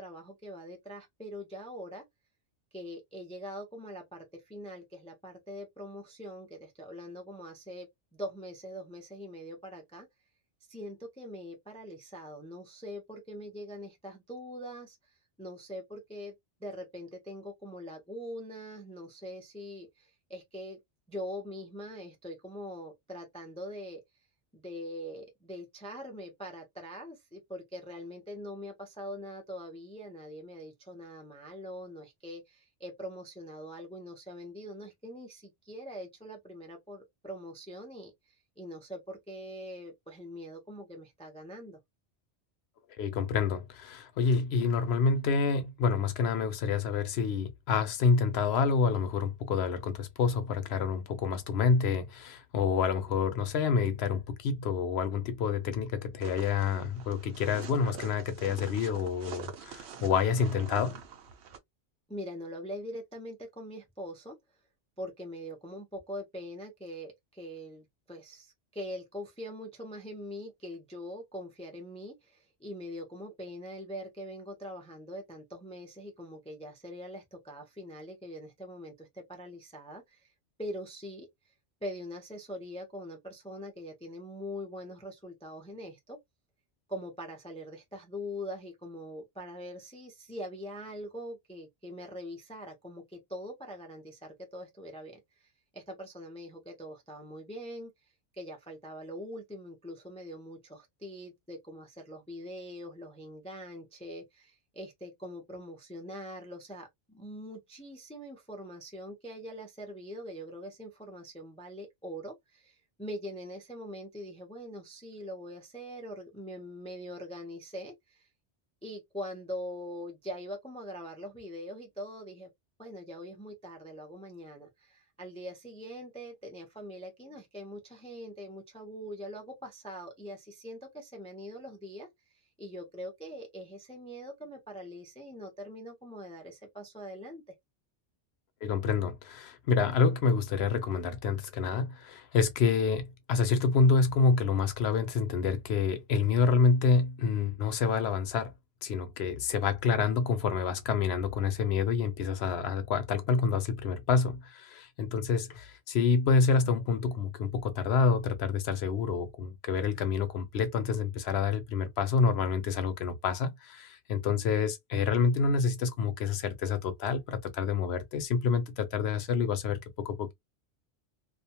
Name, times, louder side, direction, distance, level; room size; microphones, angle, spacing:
voice 1, 0.0-2.0 2.7-10.1 10.7-15.0 15.4-16.3 16.6-20.8 21.1-24.0 24.5-41.8 62.1-64.4 65.0-80.2 80.6-81.3 81.8-86.2 86.9-95.5 95.7-97.9 98.4-118.3 118.8-122.5 122.8-132.1 132.6-137.4, equal, 10° left, 0.4 m, -43 dB
voice 2, 43.0-61.0 138.6-148.5 148.8-170.3, left 5 dB, 70° left, 0.8 m, -28 dB
sound 1, 56.2-61.6, right 7 dB, 75° right, 0.9 m, -45 dB
2.4 x 2.2 x 2.7 m
omnidirectional pair, 1.2 m